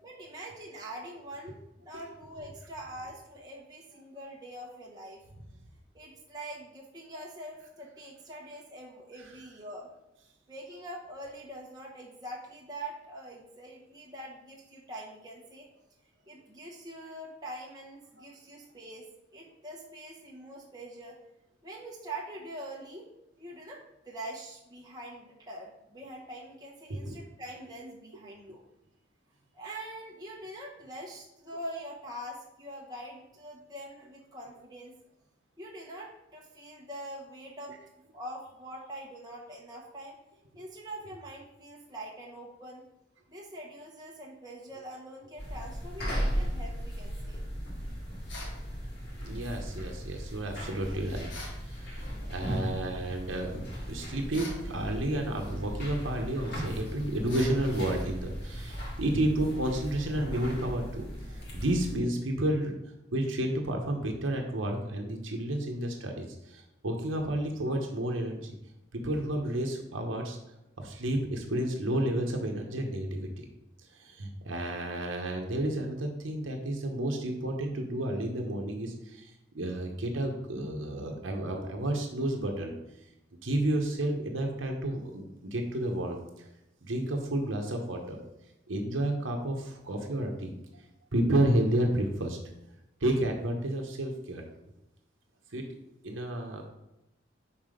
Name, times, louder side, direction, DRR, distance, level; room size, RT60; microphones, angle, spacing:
voice 1, 0.0-5.2 5.9-9.9 10.5-15.7 16.3-19.1 19.3-21.2 21.6-23.1 23.4-28.6 29.5-34.9 35.6-37.8 38.1-40.2 40.5-42.8 43.3-47.4, right 1 dB, 20° right, -4 dB, 1.0 m, -44 dB
sound 1, 45.4-62.0, equal, 55° left, 2.0 m, -37 dB
sound 2, 48.3-48.6 51.3-51.6 54.3-54.7 57.3-57.6, left 2 dB, 75° left, 1.6 m, -42 dB
voice 2, 49.2-51.3 51.7-62.7 63.1-68.5 68.9-70.4 70.8-73.3 74.0-82.7 83.4-86.2 86.8-88.2 88.7-90.5 91.1-92.4 93.0-94.4 95.5-95.6 96.0-96.7, right 1 dB, 85° right, 2 dB, 1.0 m, -31 dB
5.8 x 4.2 x 5.1 m, 0.89 s
head